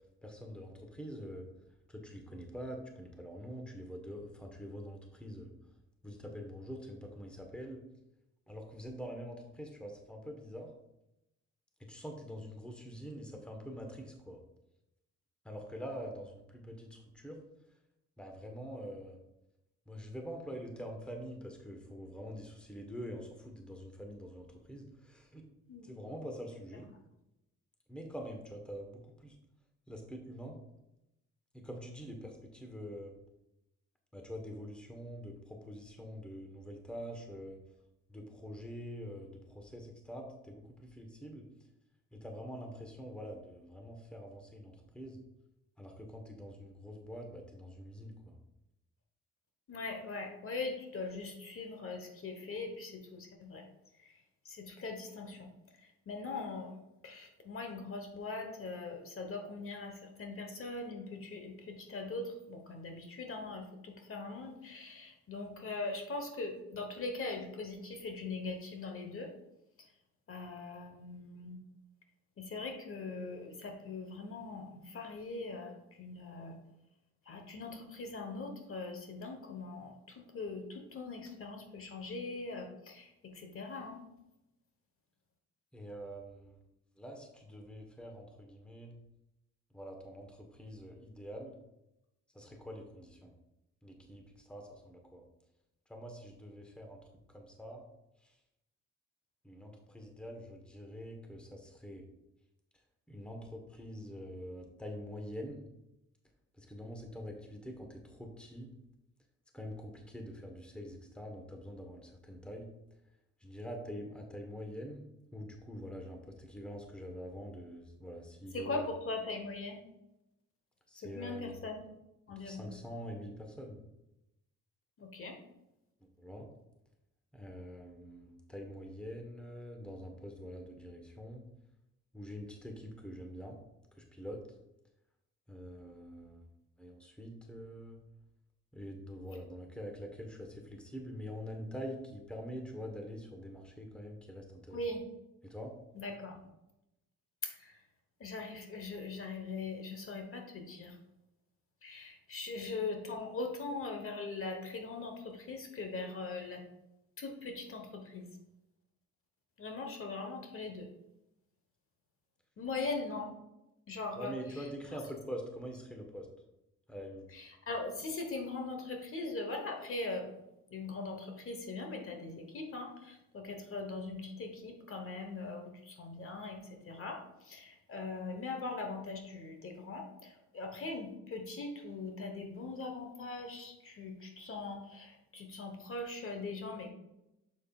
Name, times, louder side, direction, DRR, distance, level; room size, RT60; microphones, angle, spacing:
voice 1, 0.2-1.5 1.9-5.5 6.0-7.8 8.5-10.7 11.8-14.4 15.4-17.4 18.2-19.2 19.9-25.4 25.8-26.9 27.9-29.4 29.9-30.6 31.5-33.2 34.1-37.6 38.1-41.5 42.1-45.2 45.8-48.4 85.7-86.6 87.0-89.0 89.7-91.6 92.3-93.3 93.8-95.2 95.9-97.0 97.3-97.8 98.2-98.3 99.4-102.1 103.1-105.6 106.6-108.7 109.5-112.7 113.4-115.0 115.3-118.9 120.9-121.6 122.3-123.8 126.2-126.5 127.3-131.4 132.1-133.6 133.9-134.4 135.5-136.5 136.8-138.0 138.7-144.8 145.4-145.7 164.1-166.3 166.9-167.3, equal, 5° left, 2 dB, 1.2 m, -45 dB
voice 2, 49.7-53.6 54.0-54.1 54.4-55.5 55.8-56.8 57.0-69.3 70.3-71.6 72.4-76.6 77.2-84.0 118.5-119.8 121.0-121.8 122.3-122.6 125.0-125.4 144.7-145.0 145.9-146.4 147.4-147.8 148.2-151.0 151.8-156.6 157.2-158.3 159.6-160.9 162.6-163.3 163.9-164.7 167.3-170.3 170.7-186.9, left 3 dB, 45° left, 4 dB, 1.2 m, -41 dB
7.2 x 6.4 x 2.4 m, 0.88 s
cardioid pair, 90°, 30 cm